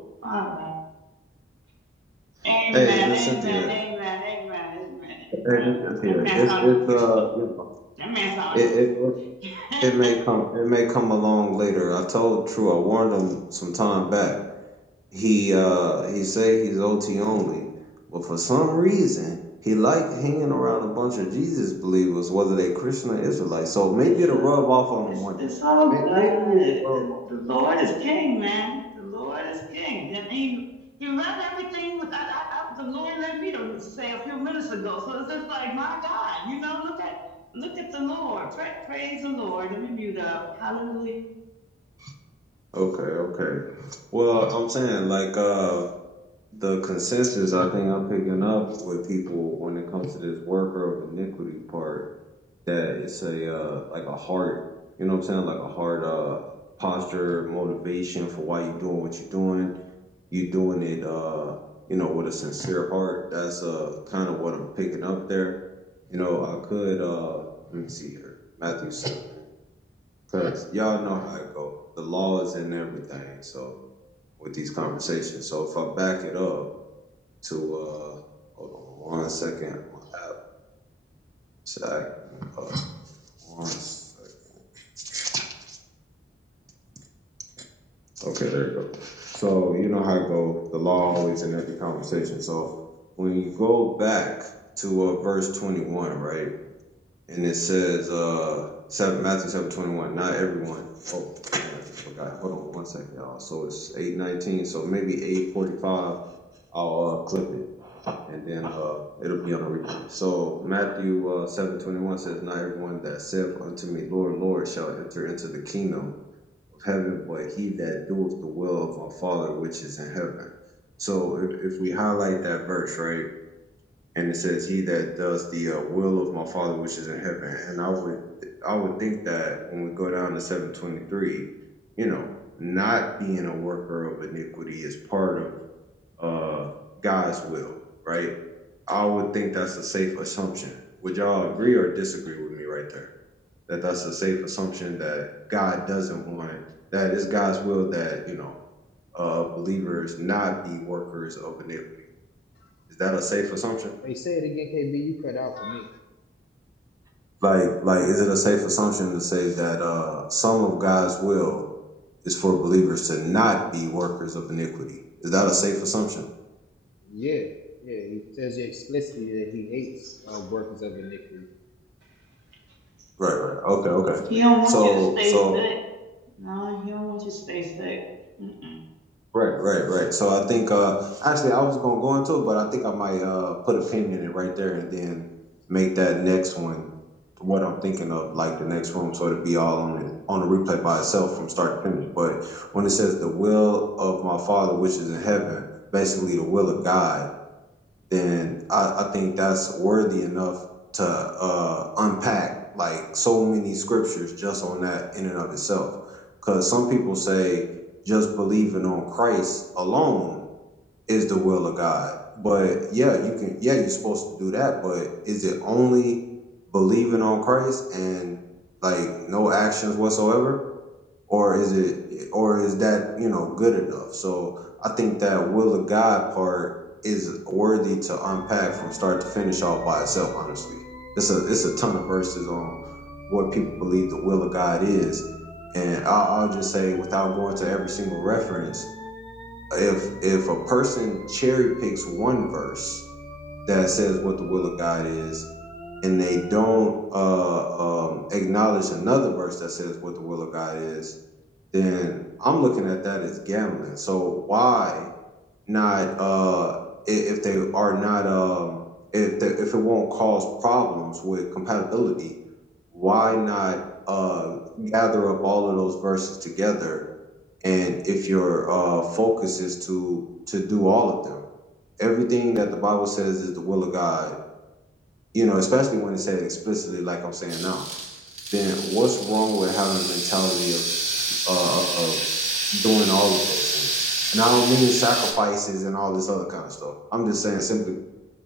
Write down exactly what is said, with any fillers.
Amen. Amen. Hey, this is Cynthia. Amen. Amen. Amen. Hey, this is Cynthia. It's, it's uh, you know, it, it it may come it may come along later. I told True, I warned him some time back. He uh he say he's O T only, but for some reason he like hanging around a bunch of Jesus believers, whether they Christian or Israelite. So maybe it'll rub off on him one day. It's all good. The Lord is king, man. The Lord is king. And he he left everything with I, I, I, the Lord let me to say a few minutes ago. So it's just like, my God, you know, look at look at the Lord. Pra praise the Lord. Let me mute up. Hallelujah. Okay, okay. Well, I'm saying, like, uh, the consensus I think I'm picking up with people when it comes to this worker of iniquity part, that it's a, uh, like a heart, you know what I'm saying? Like a heart, uh, posture, motivation for why you're doing what you're doing. You're doing it, uh, you know, with a sincere heart. That's, uh, kind of what I'm picking up there. You know, I could, uh, let me see here, Matthew seven. Because y'all know how it goes. The law is in everything, so with these conversations. So if I back it up to, uh, hold on one second. Second. Uh, one second. Okay, there you go. So you know how it goes. The law always in every conversation. So when you go back to uh, verse twenty-one, right? And it says, uh, seven, Matthew seven twenty-one, not everyone. Oh, forgot. Hold on one second, y'all. So it's eight nineteen. So maybe eight forty-five. I'll uh, clip it, and then uh, it'll be on the replay. So Matthew uh, seven twenty-one says, "Not everyone that saith unto me, Lord, Lord, shall enter into the kingdom of heaven, but he that doeth the will of my Father which is in heaven." So if, if we highlight that verse, right, and it says, "He that does the uh, will of my Father which is in heaven," and I would I would think that when we go down to seven twenty-three, you know, not being a worker of iniquity is part of uh, God's will, right? I would think that's a safe assumption. Would y'all agree or disagree with me right there? That that's a safe assumption that God doesn't want, that it's God's will that, you know, uh, believers not be workers of iniquity. Is that a safe assumption? Hey, say it again, K B. You cut out for me. Like, like, is it a safe assumption to say that uh, some of God's will is for believers to not be workers of iniquity? Is that a safe assumption? Yeah, yeah. He tells you explicitly that he hates uh, workers of iniquity. Right, right. Okay, okay. He don't want so, you to stay so, sick. No, he don't want you to stay sick. Mm-mm. Right, right, right. So I think, uh, actually, I was going to go into it, but I think I might uh, put a pin in it right there and then make that next one what I'm thinking of, like the next room, so it'll be all on the, on the replay by itself from start to finish. But when it says the will of my Father which is in heaven, basically the will of God, then I, I think that's worthy enough to uh, unpack like so many scriptures just on that in and of itself. Because some people say just believing on Christ alone is the will of God. But yeah, you can, yeah, you're supposed to do that, but is it only believing on Christ and like no actions whatsoever, or is it, or is that, you know, good enough? So I think that will of God part is worthy to unpack from start to finish all by itself. Honestly, it's a it's a ton of verses on what people believe the will of God is, and I'll, I'll just say without going to every single reference, if if a person cherry picks one verse that says what the will of God is, and they don't uh, um, acknowledge another verse that says what the will of God is, then I'm looking at that as gambling. So why not, uh, if they are not, um, if, they, if it won't cause problems with compatibility, why not uh, gather up all of those verses together? And if your uh, focus is to, to do all of them, everything that the Bible says is the will of God, you know, especially when it said explicitly, like I'm saying now, then what's wrong with having a mentality of, uh, of doing all of those things? And I don't mean sacrifices and all this other kind of stuff. I'm just saying simply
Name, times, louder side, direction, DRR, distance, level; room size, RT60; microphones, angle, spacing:
voice 1, 0.2-0.7 2.4-5.8 6.1-7.0 8.0-8.6 9.4-10.1 24.0-24.6 25.1-30.6 31.0-37.1 37.5-41.2 170.0-170.4 174.3-175.7 176.4-178.0 178.4-178.8, equal, 80° right, 1 dB, 1.0 m, -27 dB
voice 2, 2.7-3.8 5.4-7.6 8.5-9.1 9.8-14.4 15.1-17.7 18.1-19.4 19.6-25.4 25.9-27.2 42.0-42.1 42.7-45.9 46.5-52.0 52.7-54.6 55.0-56.4 56.8-59.7 60.3-61.5 61.9-65.5 66.1-67.4 67.7-68.3 68.6-69.5 70.3-71.7 72.0-73.8 74.4-76.7 77.4-78.2 78.6-79.8 80.1-80.3 81.7-82.1 82.3-82.8 83.5-84.3 85.1-85.8 88.2-92.7 93.2-94.5 94.8-96.5 97.3-101.3 101.6-106.1 106.7-116.1 116.8-120.5 121.0-123.3 124.2-128.2 128.6-131.4 132.0-132.3 132.6-135.5 136.2-136.7 137.0-137.7 138.1-138.3 138.9-143.1 143.7-146.6 146.9-148.5 149.1-151.8 153.0-153.9 157.4-161.6 162.2-166.2 173.2-174.2 174.7-175.6 179.3-185.2 185.7-186.9 187.4-195.6 195.9-197.3 198.1-200.5 200.9-207.6 208.1-210.4 211.1-216.2 216.7-218.4 218.8-220.5 221.3-224.5 224.8-226.7 227.0-230.8 231.2-232.7 233.3-235.2 235.7-238.8 239.7-243.0 243.7-245.4 246.0-251.1 251.7-255.1 255.7-256.8 257.1-258.8 259.1-262.3 262.9-263.8 264.1-267.0 267.6-270.2 270.5-271.4 272.0-274.4 275.3-277.8 278.5-280.9 281.5-282.2 282.7-288.0, equal, 20° right, 4 dB, 0.4 m, -24 dB
voice 3, 154.0-155.9 167.1-167.5 167.8-171.4, left 4 dB, 60° left, 3 dB, 0.3 m, -30 dB
sound 1, 228.2-246.8, equal, 5° left, 1.2 m, -41 dB
sound 2, 277.5-285.3, right 2 dB, 45° right, 0.9 m, -26 dB
5.4 x 5.1 x 3.7 m, 1.1 s
head